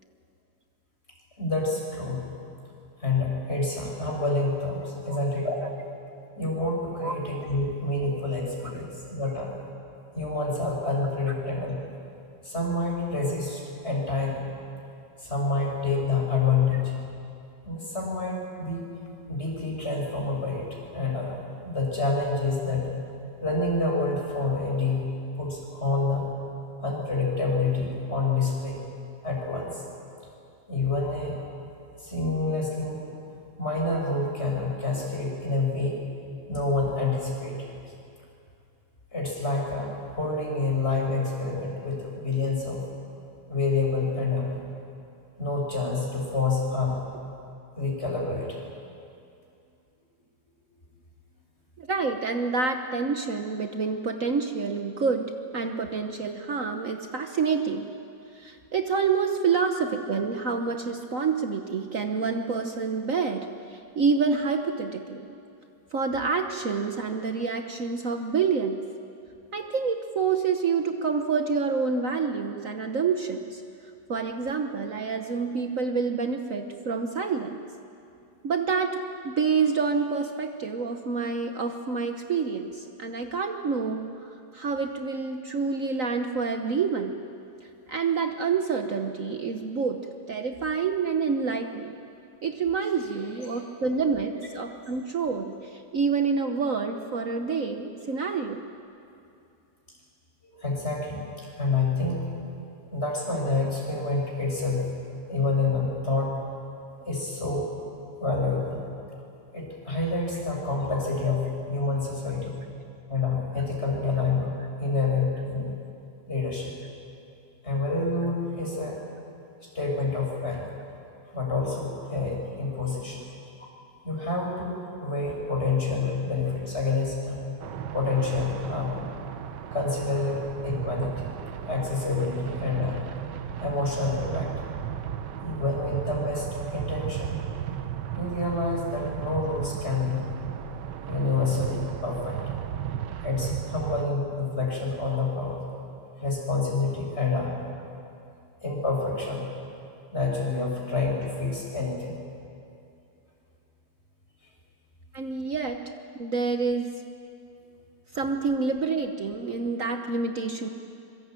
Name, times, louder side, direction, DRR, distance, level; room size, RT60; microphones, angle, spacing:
voice 1, 1.4-2.3 3.0-5.6 6.3-9.5 10.1-11.8 12.4-14.5 15.2-16.9 17.6-18.8 19.3-20.7 20.9-22.9 23.4-25.1 25.4-26.3 26.8-28.8 29.2-29.8 30.7-31.4 32.0-33.0 33.6-36.0 36.5-37.5 39.1-42.8 43.5-44.6 45.4-47.0 47.7-48.6 93.5-94.0 94.4-94.5 100.4-102.2 102.9-104.9 105.3-106.3 107.1-107.7 108.2-108.8 109.5-112.5 113.1-114.5 114.8-115.7 116.3-116.7 117.6-119.0 119.7-120.7 121.3-123.2 124.0-127.4 127.9-129.0 129.7-131.3 131.7-133.0 133.6-134.5 135.4-136.5 136.7-137.4 138.1-140.3 141.1-142.4 143.2-145.6 146.2-147.6 148.6-149.5 150.1-152.1, left 3 dB, 35° left, -1 dB, 6.4 m, -28 dB
voice 2, 51.8-57.9 58.3-65.3 65.9-68.8 69.5-73.6 74.1-77.6 78.4-87.1 87.6-90.0 90.3-91.9 92.4-98.6 155.1-155.8 156.2-156.9 158.1-160.7, right 5 dB, 50° right, 5 dB, 1.4 m, -28 dB
sound 1, 127.6-144.1, right 10 dB, 80° right, 1.5 m, -35 dB
25.0 x 23.5 x 9.1 m, 2.6 s
omnidirectional pair, 1.9 m